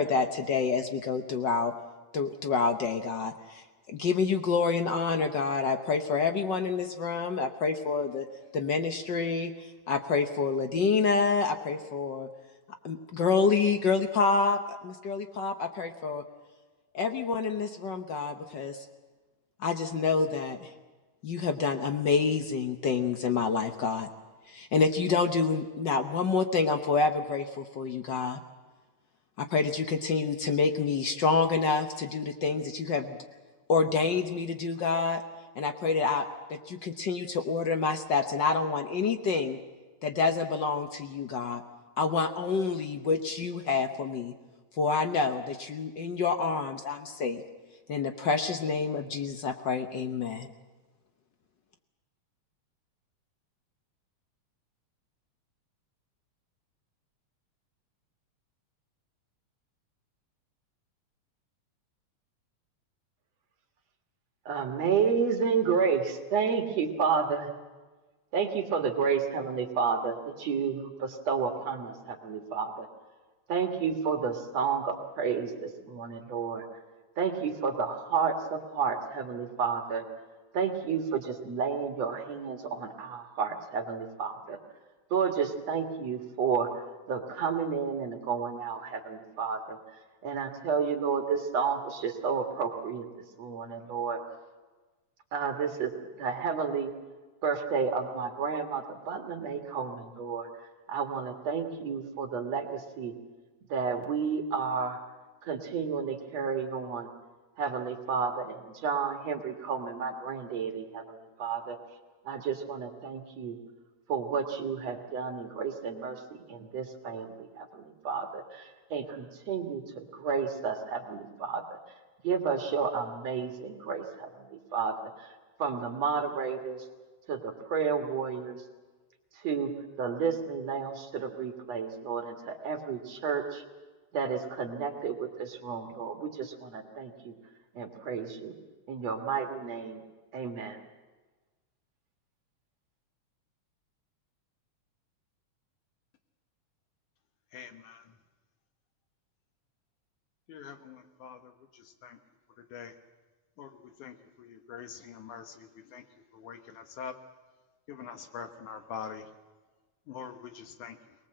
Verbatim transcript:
that today as we go throughout th- throughout our day, God. Giving you glory and honor, God. I pray for everyone in this room. I pray for the, the ministry. I pray for Ladina. I pray for Girly, Girly Pop, Miss Girly Pop. I pray for everyone in this room, God, because I just know that you have done amazing things in my life, God. And if you don't do not one more thing, I'm forever grateful for you, God. I pray that you continue to make me strong enough to do the things that you have ordained me to do, God. And I pray that I, that you continue to order my steps. And I don't want anything that doesn't belong to you, God. I want only what you have for me. For I know that you, in your arms, I'm safe. And in the precious name of Jesus, I pray, amen. Amazing grace. Thank you, Father. Thank you for the grace, Heavenly Father, that you bestow upon us, Heavenly Father. Thank you for the song of praise this morning, Lord. Thank you for the hearts of hearts, Heavenly Father. Thank you for just laying your hands on our hearts, Heavenly Father. Lord, just thank you for the coming in and the going out, Heavenly Father. And I tell you, Lord, this song was just so appropriate this morning, Lord. Uh, this is the heavenly birthday of my grandmother, Butler May Coleman, Lord. I want to thank you for the legacy that we are continuing to carry on, Heavenly Father. And John Henry Coleman, my granddaddy, Heavenly Father, I just want to thank you for what you have done in grace and mercy in this family, Heavenly Father. And continue to grace us, Heavenly Father. Give us your amazing grace, Heavenly Father, from the moderators to the prayer warriors to the listening lounge to the replays, Lord, and to every church that is connected with this room, Lord. We just want to thank you and praise you in your mighty name. Amen. Amen. Dear Heavenly Father, we just thank you for today. Lord, we thank you for your grace and your mercy. We thank you for waking us up, giving us breath in our body. Lord, we just thank you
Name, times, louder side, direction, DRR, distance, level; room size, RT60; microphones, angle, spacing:
voice 1, 0.0-1.7 2.1-3.6 3.9-8.3 8.5-9.5 9.9-12.3 12.8-16.2 16.9-18.8 19.6-20.7 21.2-24.1 24.5-28.4 29.4-33.2 33.7-35.2 35.5-39.6 40.0-41.6 42.0-44.3 44.8-47.4 47.9-50.5, left 4 dB, 65° left, 7 dB, 1.1 m, -28 dB
voice 2, 64.5-67.5 68.3-72.9 73.5-76.7 77.2-80.0 80.5-84.6 85.1-86.7 87.1-89.8 90.2-93.1 93.4-94.2 95.3-95.9 96.2-96.9 97.4-100.5 100.9-103.1 103.7-105.0 105.4-107.1 107.6-111.8 112.3-113.6 114.1-121.8 122.2-125.1 125.6-126.8 127.3-128.6 129.4-129.7 130.0-133.6 134.1-137.3 137.7-138.5 138.9-140.0 140.3-140.8, right 6 dB, 60° right, 4 dB, 2.8 m, -31 dB
voice 3, 147.5-148.0 150.5-152.2 152.7-152.9 153.6-156.0 156.3-157.1 157.9-159.3 160.1-161.0, left 7 dB, 85° left, 7 dB, 2.8 m, -44 dB
23.5 x 20.0 x 7.6 m, 1.3 s
omnidirectional pair, 3.4 m